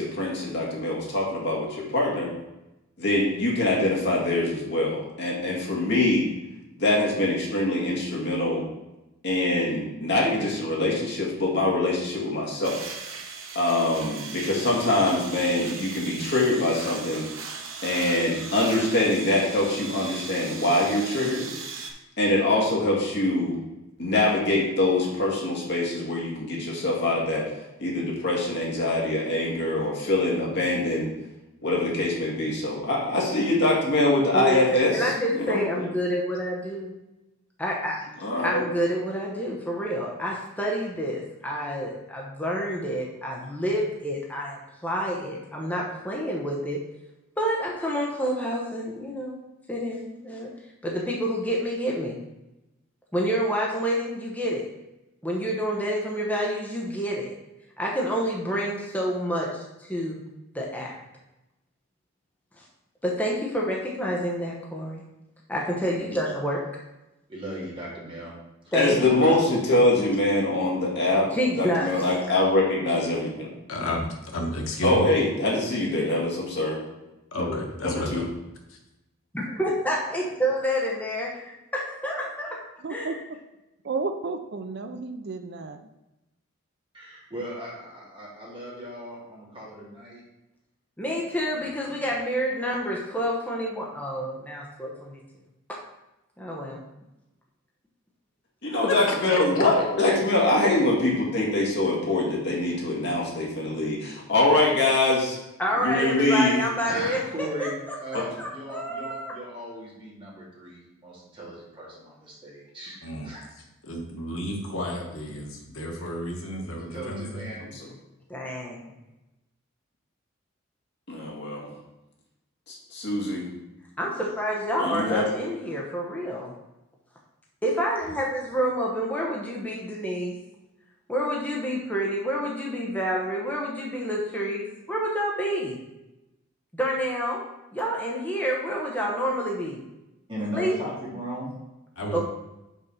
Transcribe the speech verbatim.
Prince and Doctor Mel was talking about with your partner, then you can identify theirs as well. And, and for me, that has been extremely instrumental in not even just in relationships, but my relationship with myself. Um, because sometimes, man, you can be triggered by something, and understanding that helps you understand why you're triggered. And it also helps you navigate those personal spaces where you can get yourself out of that, either depression, anxiety, or anger, or feeling abandoned, whatever the case may be. So I, I see you, Doctor Mel, with the I F S. And I can say I'm good at what I do. I, I, right. I'm good at what I do, for real. I studied this. I, I've learned it. I've lived it. I apply it. I'm not playing with it, but I come on Clubhouse and, you know, fit in. Uh, but the people who get me, get me. When you're wilding, you get it. When you're doing vetting from your values, you get it. I can only bring so much to the app. But thank you for recognizing that, Corey. I can tell you've done the work. We love you, Doctor Mel. As the most intelligent man on the app, Doctor Mel, I, I recognize everything. I'm, I'm excuse me. Oh, hey, I didn't see you there, Dallas. I'm sorry. Okay, that's what I do. He threw that in there. Oh, no, he did not. Well, I, I, I love y'all. I'm going to call it a night. Me too, because we got mirrored numbers, twelve twenty-one. Oh, now it's twelve twenty-two. Oh, well. You know, Doctor Mel, Doctor Mel, I hate when people think they so important that they need to announce they finna leave. All right, guys. All right, everybody, I'm about to get Corey. Uh, you'll, you'll, you'll always be number three most intelligent person on the stage. Mm. Leave quietly. It's there for a reason. Is that what you're trying to say? Dang. Oh, well. Susie. I'm surprised y'all are not in here, for real. If I didn't have this room open, where would you be, Denise? Where would you be, Pretty? Where would you be, Valerie? Where would you be, Latrice? Where would y'all be? Darnell, y'all in here, where would y'all normally be? In another toxic room. I would, oh.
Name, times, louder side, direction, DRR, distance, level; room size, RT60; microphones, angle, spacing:
voice 1, 0.0-2.3 3.0-6.3 6.8-8.6 9.2-12.8 13.6-17.3 17.8-21.5 22.2-23.6 24.0-27.5 27.8-31.1 31.6-35.7 38.2-38.7 68.7-71.3 71.6-73.5 74.8-76.8 77.4-78.2 98.6-105.4 105.8-106.6 108.1-108.2 117.6-117.9 121.1-121.7 122.7-123.5 124.8-125.2, left 2 dB, 55° left, -4 dB, 1.9 m, -24 dB
sound 1, 12.6-21.9, right 5 dB, 75° right, 1.0 m, -38 dB
voice 2, 34.3-36.9 37.6-38.0 38.4-46.8 47.4-49.4 49.7-50.5 50.8-52.2 53.1-54.7 55.2-57.4 57.8-60.2 60.5-61.0 62.6-62.7 63.0-65.0 65.5-66.6 68.7-69.4 71.3-72.0 79.3-82.6 82.9-83.2 91.0-95.2 96.4-96.8 105.6-109.3 118.3-118.9 124.0-126.5 127.6-130.3 131.1-135.8 136.7-137.4 137.7-139.8 140.5-140.7 142.1-142.2, equal, 10° left, -3 dB, 0.9 m, -28 dB
voice 3, 67.3-68.3 68.6-69.3 86.9-90.2 91.5-92.1 106.8-112.9 113.3-113.4 116.8-117.6 140.3-141.5, equal, 25° right, -6 dB, 2.2 m, -37 dB
voice 4, 73.7-75.0 77.3-78.3 98.9-99.0 99.3-99.7 113.0-113.3 113.8-117.5 142.0-142.2, left 1 dB, 90° left, 1 dB, 1.3 m, -32 dB
voice 5, 82.8-83.1 83.8-85.8, right 4 dB, 55° right, 8 dB, 0.5 m, -32 dB
5.5 x 4.6 x 5.6 m, 0.95 s
head